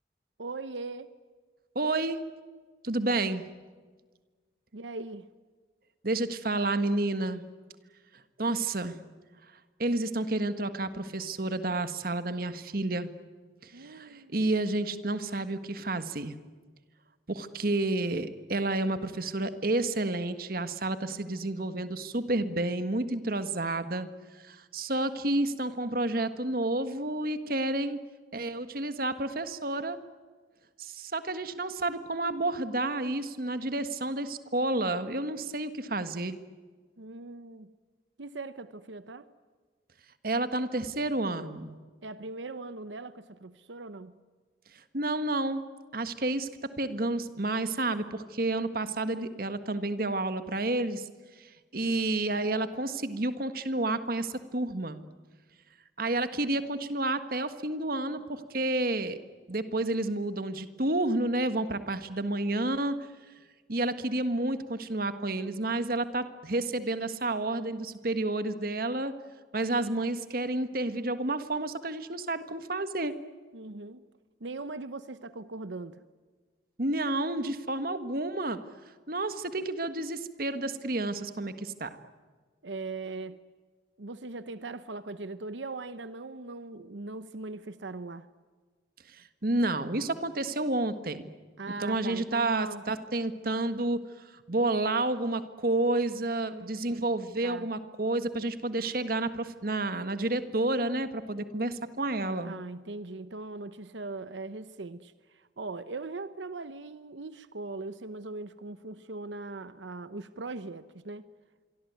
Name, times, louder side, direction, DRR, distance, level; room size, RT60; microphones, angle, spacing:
voice 1, 0.4-1.1 4.7-5.3 13.7-14.4 37.0-37.7 38.2-39.3 42.0-44.2 73.5-74.0 74.4-76.0 82.6-83.4 84.0-88.3 91.6-92.8 96.5-97.1 97.4-97.7 102.3-111.3, right 3 dB, 90° right, 13 dB, 0.9 m, -40 dB
voice 2, 1.7-2.2 2.8-3.4 6.0-7.4 8.4-9.0 9.8-13.1 13.6-16.3 17.3-24.1 24.3-28.0 28.3-30.0 30.8-36.4 40.2-41.8 44.7-45.6 45.9-51.1 51.4-55.0 56.0-59.2 59.5-63.1 63.7-69.1 69.5-73.1 76.8-78.6 79.1-82.0 89.1-91.3 91.8-102.5, right 2 dB, 55° right, 11 dB, 1.6 m, -30 dB
26.0 x 23.5 x 9.5 m, 1.5 s
head